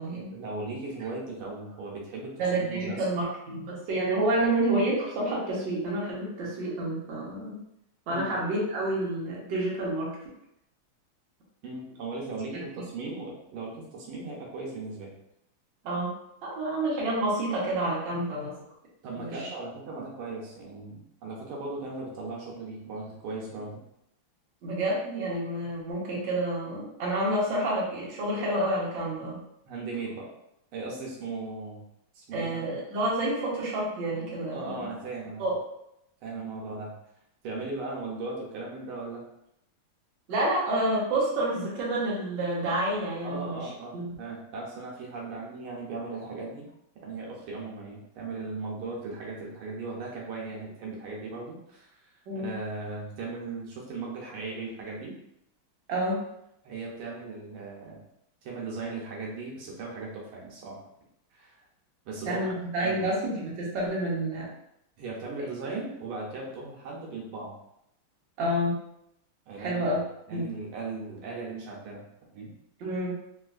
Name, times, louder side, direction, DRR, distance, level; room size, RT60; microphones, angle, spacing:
voice 1, 0.3-3.0 8.1-8.4 11.6-15.1 19.0-23.8 29.7-30.3 30.7-31.8 32.1-32.6 34.5-35.5 36.2-36.9 37.4-39.2 43.2-46.7 47.0-55.1 56.6-58.0 58.4-60.8 61.3-61.6 62.0-62.5 62.8-63.0 65.0-67.6 69.5-69.9 70.3-72.1 72.3-72.5, right 3 dB, 90° right, -3 dB, 1.7 m, -37 dB
voice 2, 2.4-7.6 8.1-10.1 12.5-12.6 15.8-16.1 16.4-18.5 19.2-19.5 24.6-29.4 32.3-34.9 35.4-35.5 40.3-44.2 52.3-52.5 55.9-56.3 62.2-64.5 68.4-68.8 69.6-70.0 70.3-70.5 72.8-73.2, right 1 dB, 65° right, -4 dB, 1.5 m, -29 dB
4.0 x 2.5 x 2.4 m, 0.78 s
omnidirectional pair, 2.3 m